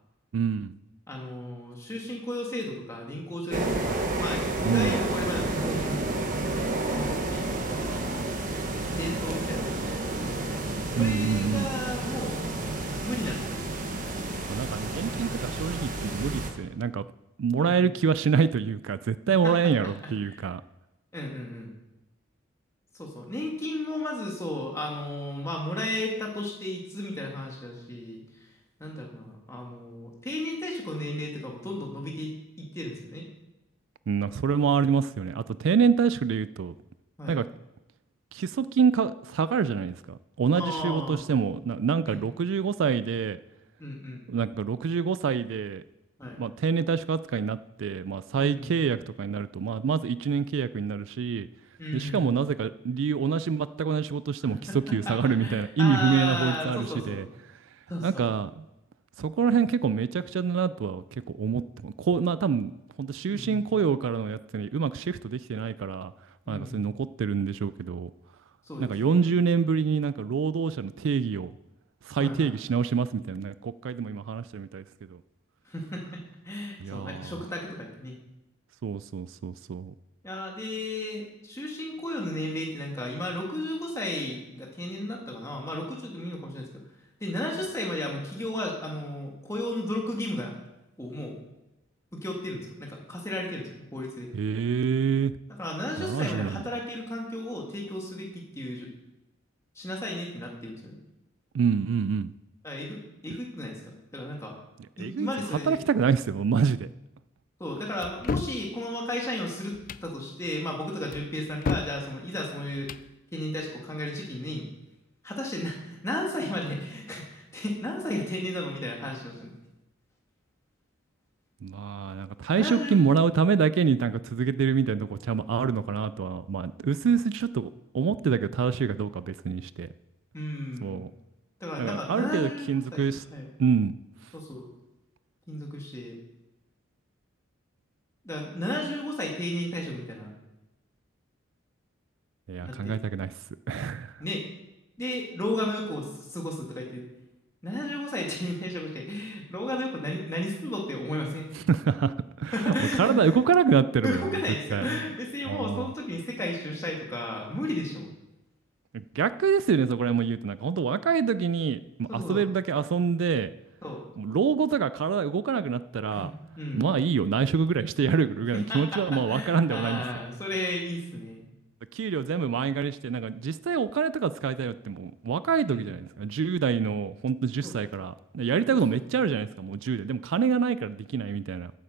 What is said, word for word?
うん。あの、終身雇用制度とか年功序列とか、まあ、いわゆるこれまでの日本の伝統みたいなもので、これうんうんうん。がもう無理なんですよ。なんか年金とか正直言って無理っすよね。なんか、もらえる気はしないというか、絶対もらえんやろっていうか。うんうんうん。そうそう。年金もまずそう、あのーまあ、もらえたとしていつみたいな話だし、なんだろうな、あのー定年退職の年齢とかもどんどん伸びていいってるんですよね。うんなんかそれもありますよね。あと定年退職で言うと、なんかはい。基礎金か下がるじゃないですか。同じ仕事しああ、ても、な、なんかうん。ろくじゅうごさいで、うんうん。なんかろくじゅうごさいで、はい。まあ、定年退職扱いになって、まあ、再契うん。約とかになると、まあ、まずいちねん契約になるし、うんうで、しかもん。なぜか理由、同じ、全く同じ仕事しても基礎給下がるみたいな意味不明な法律ああ、あそうるしで、そうそう。そうなんそう。か、そこら辺結構めちゃくちゃだなとは結構思ってます。こう、まあ多分、本当終身雇うん。用からのやつにうまくシフトできてないから、まあ、なんかそれうん。残ってるんでしょうけど、なんかそうですね。よんじゅうねんぶりになんか労働者の定義を再定義はいはい。し直しますみたいな、なんか国会でも今話してるみたいですけど。いやそう、なんか食ー、卓とかでね。そうそうそうそいやーで、終身雇用の年齢ってなんか今ろくじゅうごさいが定年だったかな。まあろくじゅうでもいいのかもしれないですけど。で、ななじゅっさいまではもう企業は、あのー雇用の努力義務が、をもう請け負ってるんですよ。なんか課せられてるんですよ、法律で。う。へえ、だからななじゅっさいまでななじゅうまで。働ける環境を提供すべきっていう、しなさいねってなってるんですよね。うんうんだからえぐ、えぐくないですか？だからなんか、うん。いや、いえぐいですよ。今までそれで、働きたくないですよ、マジで。そう、だから、もし、このまま会社員をするったとして、まあ、僕とか淳平さんが、じゃあ、その、いざそういう定年退職を考える時期に、果たしてな、何歳まで何歳が定年なのみたいな話をする。まあ、なんか退職金もらうためだけになんか続けてるみたいなとこちゃんとあるのかなとは、まあ、うすうすちょっと思ってたけど、正しいかどうかは別にして。うん。そだから、う。だから、なんか、ある程度勤ななじゅっさい、続し、はい。うん。そうそう、勤続して、だから、ななじゅうごさい定年退職みたいな、いや、考えただって、くないっす。ね、で、老眼の横を過ごすとか言って、ななじゅうごさい定年退職して、老眼の横何、何すんのって思いません？もう体動かなくなってるもん、動かないですよ。絶対。別にもうそのあ時に世界一周したいとか、無理でしょ。ー逆ですよね、そこら辺も言うと。なんか本当若い時にまあ遊べるそうそう。だけ遊んで、そもう老後とか体動かなくなったら、う。うん。まあいいよ、内職ぐらいしてやるぐらいの気持ちはまあわからんでもないんですよ。ああ、それいいっすね。給料全部前借りして、なんか実際お金とか使いたいのってもう若い時じゃないですか。じゅう代のほんと10そう。歳から。やりたいことめっちゃあるじゃないですか、もうじゅう代。でも金がないからできないみたいな。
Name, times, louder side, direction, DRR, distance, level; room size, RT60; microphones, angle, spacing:
voice 1, 0.3-0.8 4.6-5.0 11.0-11.7 14.5-17.1 17.4-20.6 34.1-36.7 37.3-37.5 38.3-43.4 44.3-45.8 46.4-51.5 51.9-57.3 58.0-58.6 59.2-62.7 63.0-66.1 66.5-68.1 68.8-71.5 72.1-74.8 75.1-75.2 76.8-77.3 78.8-79.9 94.3-95.4 96.0-96.6 101.5-102.3 105.0-105.3 105.6-106.9 121.6-127.7 127.9-129.9 130.8-131.1 131.8-133.2 133.6-134.0 142.5-143.3 143.7-144.1 151.5-154.3 154.7-154.9 155.5-155.9 158.9-163.5 164.2-166.3 166.7-170.0 171.9-181.7, right 6 dB, 70° right, 16 dB, 0.3 m, -26 dB
voice 2, 1.1-6.1 6.9-8.2 8.9-9.7 11.0-12.4 13.0-13.7 17.6-17.9 19.4-19.7 20.2-20.4 21.1-21.7 22.9-28.2 28.8-32.3 32.6-33.3 37.2-37.4 40.5-41.2 42.0-42.2 43.8-44.2 46.2-46.4 48.4-48.8 51.8-52.4 54.4-55.1 55.4-57.3 57.9-58.2 63.3-63.6 66.5-66.9 68.7-69.4 72.2-72.5 75.7-78.2 80.2-86.7 87.2-90.5 91.0-91.4 92.1-94.3 95.5-98.9 99.8-101.0 102.6-104.6 105.0-105.8 107.6-109.7 110.0-112.9 113.3-114.7 115.2-119.5 122.5-123.0 130.3-131.0 131.6-133.5 134.3-134.7 135.5-136.2 138.2-140.3 142.6-143.0 144.2-144.4 145.0-147.0 147.6-151.5 152.5-153.4 154.0-158.1 162.1-162.4 163.8-164.0 166.1-166.3 166.6-166.9 168.5-171.4 175.7-175.8 177.6-177.8 178.7-179.0, left 1 dB, 15° left, 0 dB, 2.1 m, -34 dB
sound 1, 3.5-16.5, right 2 dB, 40° right, 1.3 m, -30 dB
sound 2, 108.0-108.6 109.7-110.1 111.1-112.0 112.7-113.1, left 4 dB, 40° left, 0.3 m, -31 dB
14.5 x 8.7 x 5.1 m, 0.96 s
head